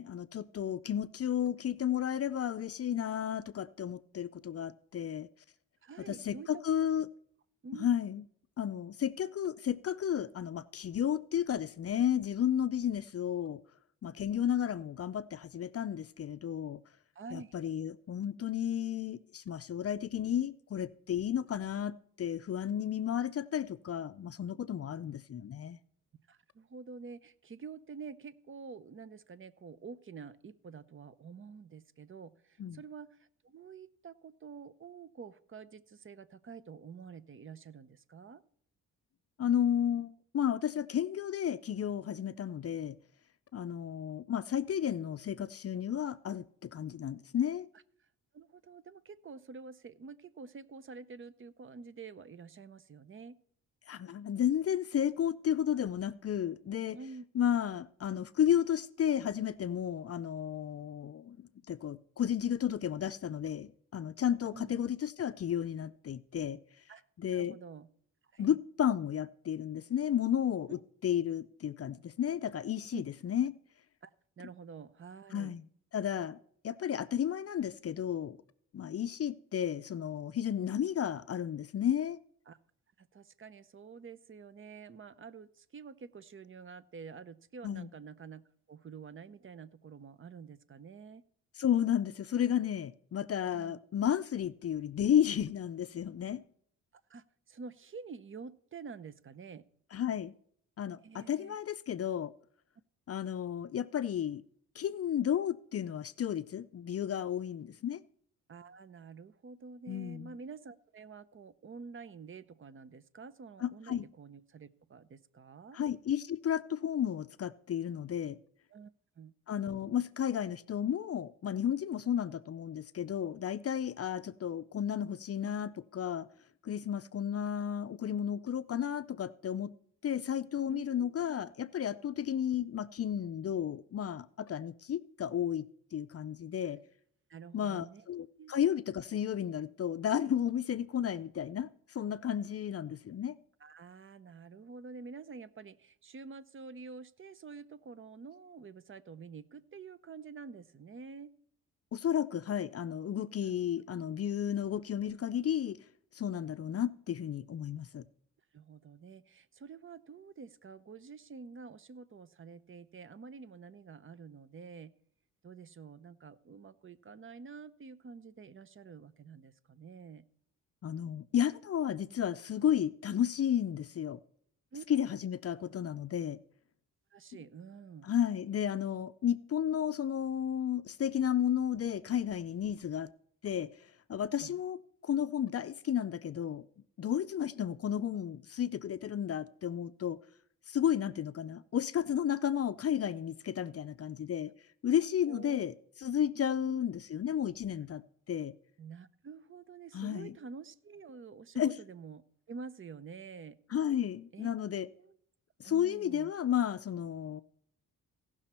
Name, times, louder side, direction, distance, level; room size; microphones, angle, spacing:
voice 1, 0.0-5.3 6.1-7.1 7.8-8.2 8.6-13.6 14.0-16.8 17.3-25.8 32.6-32.8 39.4-43.0 43.5-47.7 53.9-57.0 57.3-66.6 67.2-67.6 68.4-73.5 75.3-75.6 75.9-76.4 76.6-78.4 78.7-82.2 87.6-87.9 91.6-96.4 99.9-100.3 100.8-102.3 103.1-104.4 104.8-108.0 109.9-110.3 113.6-114.0 115.7-118.4 119.5-126.3 126.6-129.7 130.0-135.7 135.9-136.8 137.5-143.4 151.9-155.8 156.1-158.0 170.8-174.2 174.9-176.4 178.0-183.1 183.4-183.7 184.1-186.6 187.0-190.2 190.7-194.5 194.8-198.0 198.3-198.5 199.9-200.3 201.6-201.8 203.7-204.9 205.6-207.4, left 9 dB, 45° left, 0.5 m, -33 dB
voice 2, 5.8-6.5 7.6-7.9 17.2-17.5 26.3-38.4 48.3-53.4 56.9-57.3 64.5-64.7 66.9-67.0 67.3-67.9 68.3-68.6 70.7-70.8 72.9-73.0 74.0-74.1 74.4-75.5 82.5-82.6 83.0-91.2 93.5-93.8 97.1-99.7 101.0-101.6 108.5-115.8 118.7-119.3 130.7-131.3 137.3-138.1 138.4-138.6 143.6-151.3 158.5-164.9 165.4-170.3 174.7-174.8 177.1-178.1 184.4-184.6 195.3-195.6 196.3-196.8 198.8-203.6 204.3-204.5 204.9-205.1 205.6-206.3, right 5 dB, 35° right, 0.6 m, -48 dB
17.0 x 6.2 x 4.3 m
cardioid pair, 105°, 35 cm